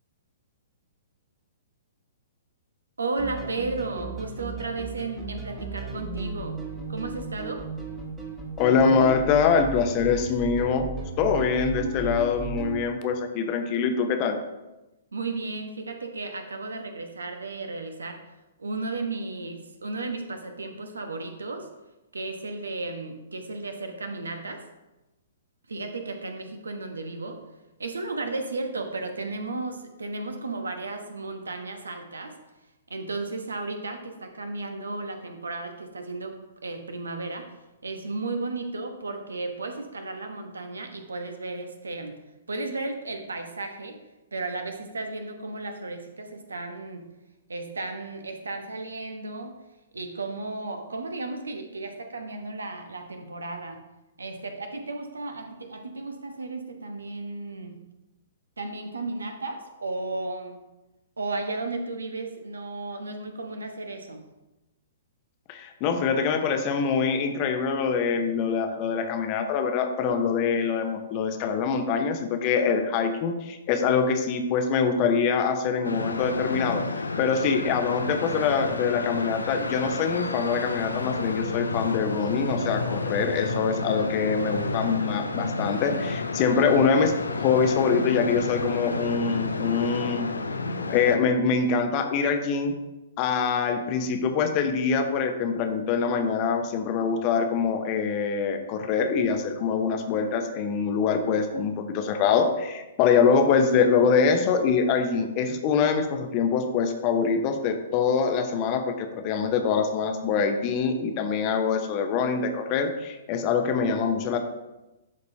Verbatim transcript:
Hola Pedro, gusto otra vez en, en platicar contigo. ¿Cómo has estado? Hola Marta, el placer es mío. Todo bien de este lado, muy bien, pues aquí tranquilo. ¿Y tú qué tal? Muy bien, fíjate que acabo de regresar de realizar uno de mis, uno de mis pasatiempos favoritos, que es el de, que es el de hacer caminatas. Fíjate que acá en México, en donde vivo, es un lugar desierto, pero tenemos, tenemos como varias montañas altas. Entonces, ahorita que está cambiando la temporada, que está haciendo eh, primavera, es muy bonito porque puedes escalar la montaña y puedes ver este, puedes ver el, el paisaje, pero a la vez estás viendo cómo las florecitas están, están, están saliendo y cómo, cómo digamos que, que ya está cambiando la, la temporada. Este, ¿a ti te gusta, a ti te, a ti te gusta hacer este también, también caminatas o, o allá donde tú vives no, no es muy común hacer eso? No, fíjate que me parece muy increíble lo de, lo de, la, lo de la caminata, la verdad, perdón, lo de, lo de, lo de escalar la montaña. Siento que el hiking es algo que sí, pues me gustaría hacer en un momento determinado. Pero sí, hablando después de la, de la caminata, yo no soy muy fan de la caminata, más bien yo soy fan de running, o sea, correr. Eso es algo que me gusta ma- bastante. Siempre uno de mis hobbies favoritos, ya que yo soy como un, un eh, me, me encanta ir al gym. Al principio pues del día, por el tempranito de la mañana, siempre me gusta dar como eh, correr y hacer como algunas vueltas en un lugar pues un poquito cerrado, para ya luego pues de, luego de eso ir al gym. Ese es uno de mis pasatiempos pues favoritos de toda la semana, porque prácticamente todas las semanas voy al gym y también hago eso de running, de correr. Es algo que me llama mucho la atención.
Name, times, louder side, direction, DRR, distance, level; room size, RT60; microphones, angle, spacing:
voice 1, 3.0-6.6 6.9-7.7 15.1-18.2 18.6-21.7 22.1-24.7 25.7-27.4 27.8-32.4 32.9-42.2 42.5-44.0 44.3-47.1 47.5-49.6 49.9-53.8 54.2-57.8 58.6-60.6 61.2-64.2, right 3 dB, 75° right, 6 dB, 0.9 m, -34 dB
sound 1, 3.2-12.8, right 3 dB, 10° right, 1.3 m, -35 dB
voice 2, 8.6-10.9 11.2-14.4 65.5-90.3 90.9-92.7 93.2-114.4, left 5 dB, 35° left, 6 dB, 0.8 m, -24 dB
sound 2, 75.8-91.2, left 3 dB, 75° left, 0.5 m, -31 dB
11.0 x 4.1 x 2.8 m, 1.0 s
figure-of-eight pair, 115°, 0 cm